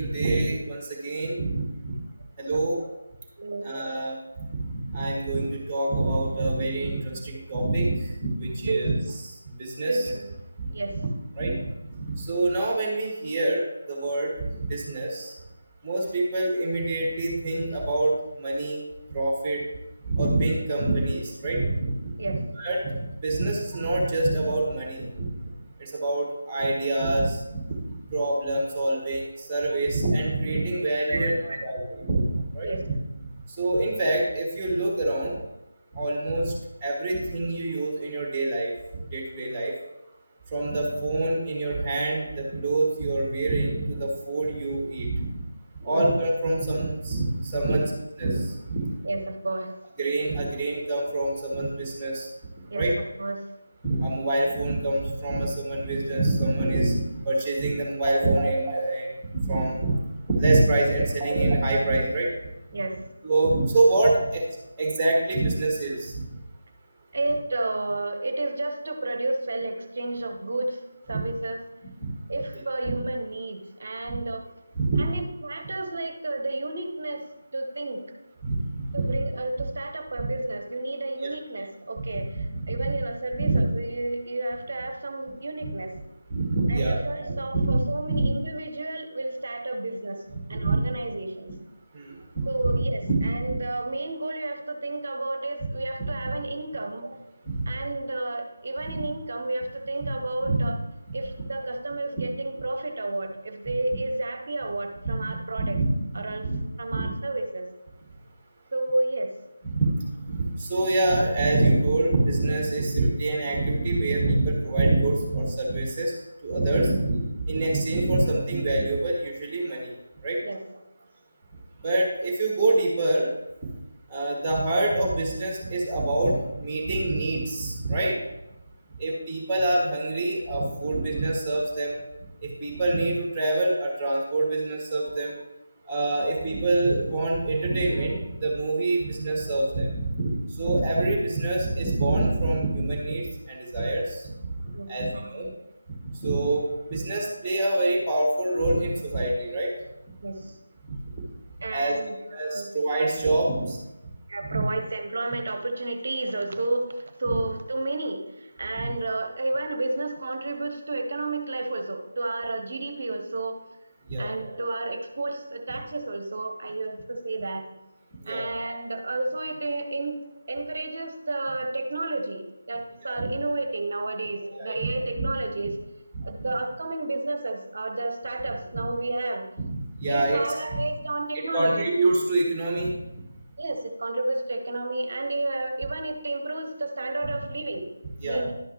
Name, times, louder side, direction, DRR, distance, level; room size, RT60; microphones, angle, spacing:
voice 1, 0.0-2.0 2.4-2.9 3.6-8.9 9.6-10.1 10.6-10.7 11.4-11.7 12.0-15.3 15.8-18.1 18.4-18.8 19.1-19.7 20.1-25.3 25.8-27.8 28.1-33.0 33.6-35.4 35.9-36.5 36.8-39.7 40.5-45.4 45.8-47.9 48.2-48.9 50.0-52.3 52.7-52.9 53.8-59.1 59.4-60.0 60.3-62.3 63.2-64.4 64.8-66.3 71.1-71.2 72.0-72.1 72.9-73.0 74.1-74.2 74.7-75.1 78.4-78.6 78.9-79.1 80.2-80.3 81.2-81.3 82.1-82.9 83.4-83.7 85.6-85.7 86.3-87.0 87.5-87.8 88.1-88.3 90.5-90.9 91.9-92.8 93.1-93.6 96.2-96.3 97.4-97.6 98.9-99.0 100.0-100.1 100.4-100.6 105.1-106.6 106.9-107.1 109.7-109.9 110.3-116.2 116.4-119.9 120.2-120.4 121.8-123.3 124.1-128.2 129.0-132.0 132.4-135.3 135.9-144.2 144.9-145.5 146.2-149.7 150.9-151.0 151.7-152.0 152.3-153.8 154.4-154.7 157.3-157.4 158.8-158.9 164.1-164.3 168.3-168.4 173.2-173.3 174.6-174.9 175.2-175.3 176.1-176.5 179.7-180.6 181.3-182.9 188.2-188.5, right 2 dB, 15° right, -1 dB, 2.0 m, -26 dB
voice 2, 3.4-3.7 8.6-8.9 9.9-10.3 10.7-10.9 22.2-22.4 31.0-31.6 32.6-32.8 45.8-46.1 47.7-47.9 49.0-49.7 52.7-53.4 62.7-63.0 67.1-70.8 71.1-71.6 72.3-74.5 75.0-77.3 77.5-78.0 78.9-82.3 82.7-85.9 86.7-90.2 90.5-91.5 92.5-97.2 97.7-100.7 101.1-105.8 106.1-106.5 106.8-107.7 108.7-109.3 120.4-120.6 136.2-136.3 144.7-145.3 150.2-150.4 151.6-152.7 154.3-158.2 158.6-163.6 164.2-167.7 168.3-170.2 170.5-175.7 176.2-179.5 180.1-181.8 183.6-187.9 188.2-188.5, right 2 dB, 50° right, 6 dB, 1.0 m, -31 dB
11.5 x 5.7 x 3.0 m, 0.92 s
figure-of-eight pair, 160°, 0 cm